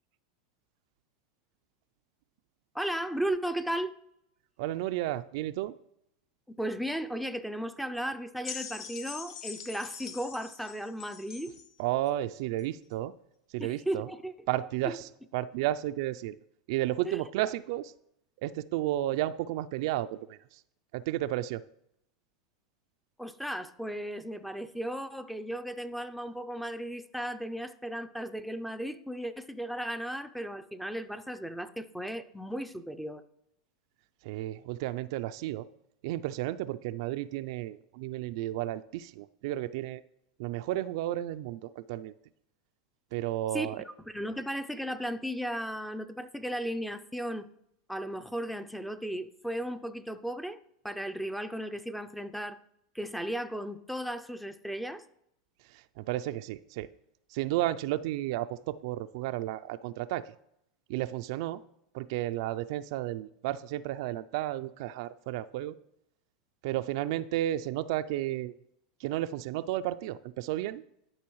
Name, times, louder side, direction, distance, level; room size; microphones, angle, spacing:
voice 1, 2.7-3.9 6.6-11.5 13.6-14.3 17.0-17.2 23.2-33.2 43.5-47.5 47.9-50.6 50.8-52.6 52.9-55.0, equal, ahead, 0.4 m, -35 dB
voice 2, 4.6-5.7 11.8-13.1 13.5-14.1 14.5-15.0 15.3-16.4 16.7-17.9 18.4-20.4 20.9-21.6 34.2-35.7 36.0-40.0 40.4-42.1 43.1-43.8 56.0-56.9 57.3-60.3 60.9-61.6 61.9-65.8 66.6-68.5 69.0-70.8, right 14 dB, 65° right, 0.3 m, -32 dB
sound 1, 8.4-11.7 12.6-12.7, left 6 dB, 80° left, 0.9 m, -43 dB
11.5 x 5.4 x 3.1 m
supercardioid pair, 120°, 3 cm